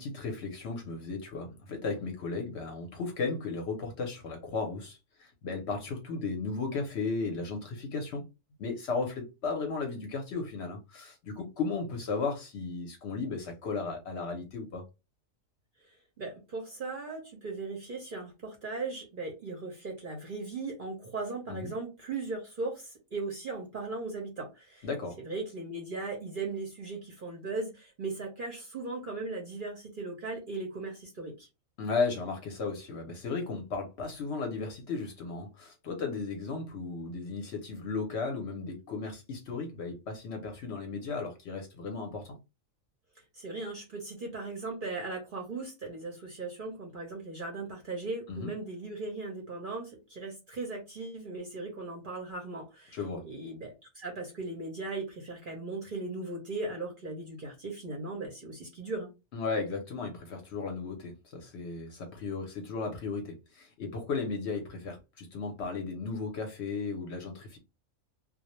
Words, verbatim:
petite réflexion que je me faisais, tu vois. En fait, avec mes collègues, ben, on trouve quand même que les reportages sur la Croix-Rousse, ben, elles parlent surtout des nouveaux cafés et de la gentrification. Mais ça reflète pas vraiment la vie du quartier au final, hein. Du coup, comment on peut savoir si ce qu'on lit, ben, ça colle à, à la réalité ou pas? Ben, pour ça, tu peux vérifier si un reportage, ben, il reflète la vraie vie en croisant par Mhm. exemple plusieurs sources et aussi en parlant aux habitants. C'est D'accord. vrai que les médias, ils aiment les sujets qui font le buzz, mais ça cache souvent quand même la diversité locale et les commerces historiques. Ouais, j'ai remarqué ça aussi. Ouais. Ben, c'est vrai qu'on ne parle pas souvent de la diversité, justement, hein. Toi, tu as des exemples ou des initiatives locales ou même des commerces historiques, ben, ils passent inaperçus dans les médias alors qu'ils restent vraiment importants. C'est vrai, hein, je peux te citer par exemple euh, à la Croix-Rousse, tu as des associations comme par exemple les jardins partagés ou Mhm. même des librairies indépendantes qui restent très actives, mais c'est vrai qu'on en parle rarement. Je vois. Et ben, tout ça parce que les médias, ils préfèrent quand même montrer les nouveautés, alors que la vie du quartier, finalement, ben, c'est aussi ce qui dure, hein. Ouais, exactement, ils préfèrent toujours la nouveauté. Ça, c'est ça priori c'est toujours la priorité. Et pourquoi les médias, ils préfèrent justement parler des nouveaux cafés ou de la gentrification?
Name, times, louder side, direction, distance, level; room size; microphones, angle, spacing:
voice 1, 0.0-8.3 8.6-14.8 21.5-21.7 24.8-25.2 31.8-42.4 48.3-48.5 52.9-53.2 59.3-67.6, left 4 dB, 65° left, 0.8 m, -35 dB
voice 2, 16.2-24.9 25.3-31.5 43.3-59.1, right 3 dB, 50° right, 0.6 m, -38 dB
2.3 x 2.0 x 2.9 m
omnidirectional pair, 1.4 m